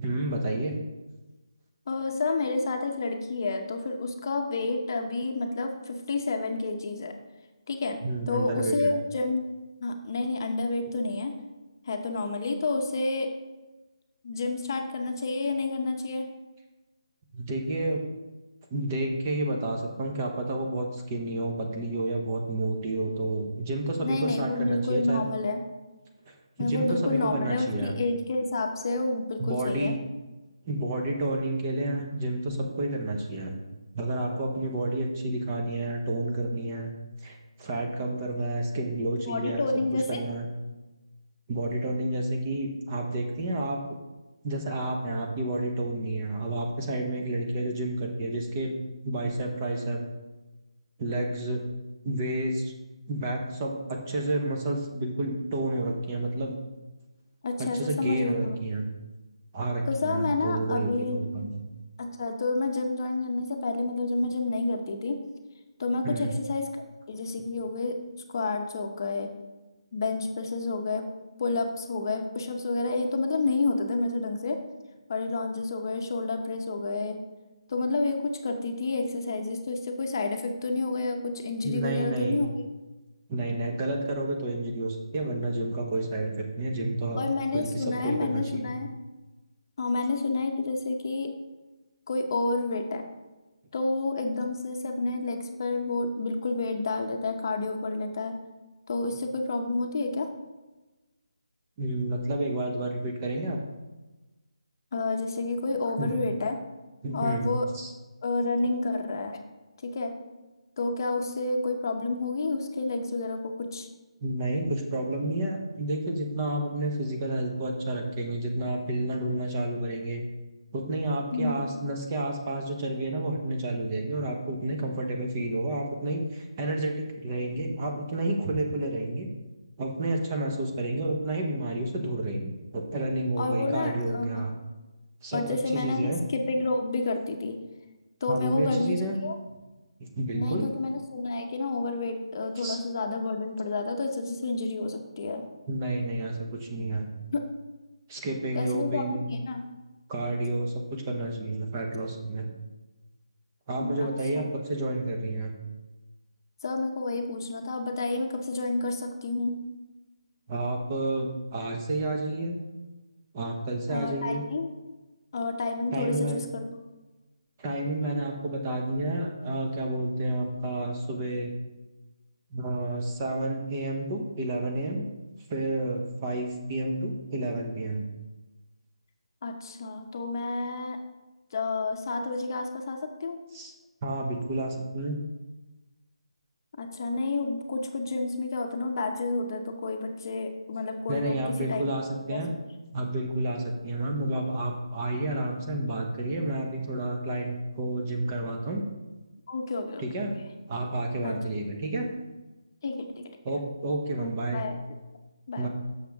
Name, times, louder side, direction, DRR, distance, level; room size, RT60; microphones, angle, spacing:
voice 1, 0.0-0.7 8.0-8.9 17.3-18.0 18.7-25.2 26.3-28.0 29.4-30.0 30.6-33.5 33.9-36.9 37.2-40.5 41.5-43.8 44.4-48.7 49.0-50.0 51.0-51.6 52.0-52.6 53.1-56.5 57.6-58.9 59.5-61.6 66.0-66.3 81.6-82.5 83.3-87.2 87.5-88.7 101.8-103.6 106.0-106.1 107.0-107.9 114.2-120.2 120.7-129.3 129.8-134.5 135.2-136.2 138.3-139.2 140.0-140.7 142.6-142.8 145.7-147.1 148.1-149.3 150.1-152.5 153.7-155.5 160.5-162.6 163.3-164.4 165.9-166.4 167.6-171.5 172.5-175.0 175.5-178.0 183.5-183.7 184.0-185.2 191.1-192.5 192.9-198.8 200.0-200.3 200.7-202.1 203.4-204.6 205.6-205.7, right 1 dB, 25° right, 2 dB, 1.0 m, -30 dB
voice 2, 1.9-7.1 7.7-8.0 8.3-9.4 9.8-11.3 11.9-13.3 14.2-16.3 24.0-25.6 26.6-29.9 39.2-40.2 57.4-58.5 59.9-61.2 62.0-65.2 65.8-66.7 67.1-68.0 68.3-69.3 69.9-71.0 71.4-74.6 75.1-77.2 77.7-82.5 87.2-88.9 89.8-91.3 92.1-93.0 93.7-98.3 98.9-100.3 104.9-106.6 107.1-107.7 108.2-109.4 109.8-110.1 110.8-113.9 121.3-121.7 133.4-134.5 135.3-137.6 138.2-139.0 139.2-139.3 140.3-145.4 147.3-147.4 148.5-149.7 153.8-154.1 156.6-159.6 163.9-164.7 165.3-166.6 179.4-181.0 181.5-183.4 186.8-191.4 191.7-191.8 192.3-192.4 199.5-200.0 201.2-201.5 202.8-203.4 204.2-204.8 205.5-205.7, left 3 dB, 40° left, 4 dB, 0.8 m, -29 dB
6.8 x 6.4 x 3.5 m, 1.1 s
figure-of-eight pair, 165°, 3 cm